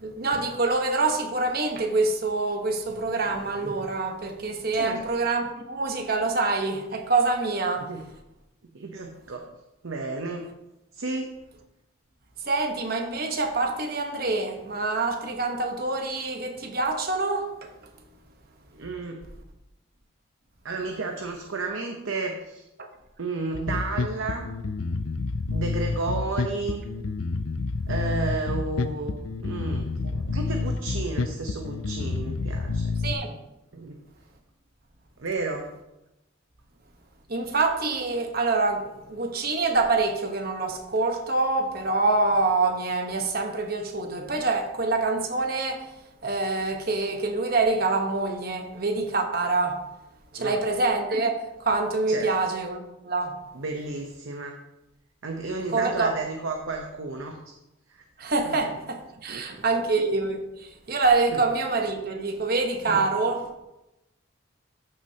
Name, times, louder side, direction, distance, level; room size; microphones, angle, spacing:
voice 1, 0.0-7.9 12.4-17.8 22.8-22.9 33.0-33.4 37.3-45.9 46.2-49.8 50.3-53.4 55.7-56.2 58.2-63.5, right 3 dB, 50° right, 1.1 m, -26 dB
voice 2, 8.7-9.4 9.8-10.5 10.9-11.3 18.8-19.2 20.6-22.7 23.2-24.5 25.5-26.8 27.9-32.9 33.7-34.0 35.2-35.7 50.4-50.7 52.1-52.3 53.5-54.5 55.2-57.4 57.9-58.0 58.4-58.5 59.3-59.6 61.3-61.4 62.9-63.0, right 3 dB, 75° right, 0.8 m, -32 dB
Bass guitar, 23.5-33.1, left 3 dB, 85° left, 0.5 m, -29 dB
13.5 x 6.3 x 2.8 m
head